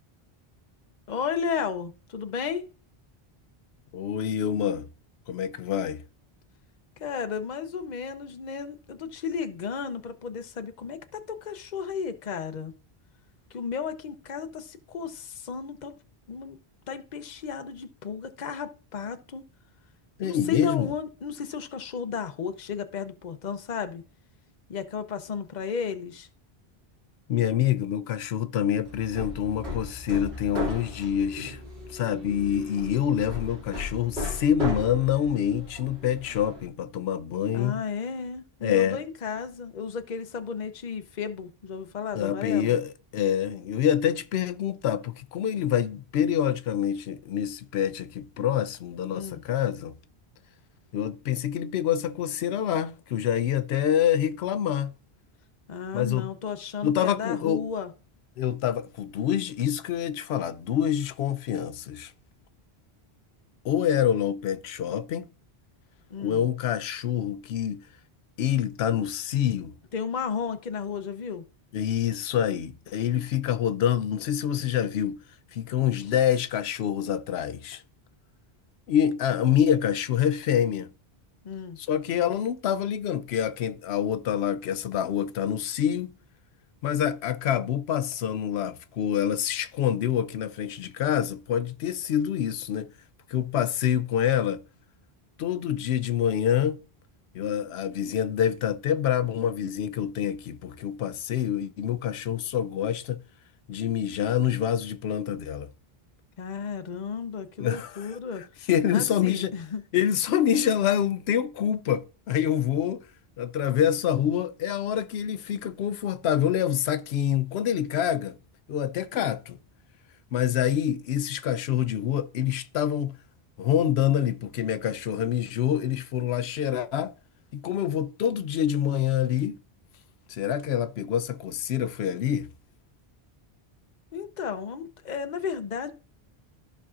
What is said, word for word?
Oi, Léo, tudo bem? Oi, Ilma, como é que vai? Cara, mais ou menos, né? Eu tô te ligando pra poder saber como é que tá teu cachorro aí, cara. Que o meu aqui em casa tá se coçando, tá, tá empesteado de pulga, carrapato. É Não sei da mesmo? onde, não sei se é os cachorros da rua que chega perto do portão, sabe? E acaba passando pra eles. Minha amiga, meu cachorro também apresentou uma coceira tem alguns dias, sabe? E, e eu levo meu cachorro semanalmente no pet shopping para tomar banho. Ah, é? O meu eu dou É, em casa. Eu uso aquele sabonete Febo, já ouviu falar, do sabe? E, amarelo? é, eu ia até te perguntar, porque como ele vai periodicamente nesse pet aqui próximo da nossa Hum. casa, eu pensei que ele pegou essa coceira lá, que eu já ia até reclamar. Ah, Mas eu, não, tô achando eu que é tava da com, rua. Eu tava com duas, isso que eu ia te falar, duas desconfianças. Ou era lá o pet shopping, ou é Hum. um cachorro que ele tá no cio. Tem um marrom aqui na rua, já viu? Isso aí. Aí ele fica rodando, não sei se você já viu, fica uns dez cachorros atrás. E a minha cachorra é fêmea. Hum. Só que ela não tava ligando, porque a, quem- a outra lá, que é essa da rua que tá no cio, mas a- acabou passando lá, ficou, ela se escondeu aqui na frente de casa, pode ter sido isso, né? Porque eu passeio com ela todo dia de manhã. Eu- a, a vizinha deve estar até braba, uma vizinha que eu tenho aqui, porque eu passeio e, e meu cachorro só gosta de mijar nos vasos de planta dela. Caramba, que loucura. E ele só Assim, mija, ele só mija lá, eu não tenho culpa. Aí eu vou, atravesso a rua, é a hora que ele fica confortável. Eu levo saquinho. Quando ele caga, eu até cato. Mas aí, esses cachorros de rua, eles estavam rondando ali, porque minha cachorra mijou, eles foram lá cheirar. E como eu vou todo dia de manhã ali, será que ela pegou essa coceira, foi ali? então, é, na verdade,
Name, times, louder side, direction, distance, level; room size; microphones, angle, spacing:
voice 1, 1.1-2.7 7.0-12.7 13.5-15.9 16.3-16.6 16.9-19.4 20.2-24.0 24.7-26.3 37.5-42.8 49.1-49.4 55.7-57.9 66.1-66.5 69.9-71.4 76.0-76.1 81.4-81.8 106.4-108.4 108.9-109.8 134.1-135.9, left 6 dB, 50° left, 0.8 m, -33 dB
voice 2, 3.9-4.9 5.3-6.0 20.2-20.9 27.3-31.6 31.9-37.7 38.6-39.0 42.1-50.0 50.9-54.9 55.9-56.3 56.8-57.7 58.4-62.1 63.6-65.3 66.2-67.8 68.4-69.7 71.7-75.2 75.5-77.8 78.9-80.9 81.8-86.1 86.8-92.9 93.3-94.6 95.4-96.8 97.3-103.2 103.7-105.7 107.6-108.1 108.7-109.5 109.9-113.0 113.4-118.4 118.7-119.6 120.3-123.1 123.6-127.1 127.5-129.6 130.3-132.5, left 10 dB, 90° left, 0.8 m, -26 dB
Hammer, 28.8-36.7, left 2 dB, 90° right, 3.0 m, -36 dB
14.0 x 5.5 x 2.4 m
omnidirectional pair, 1.0 m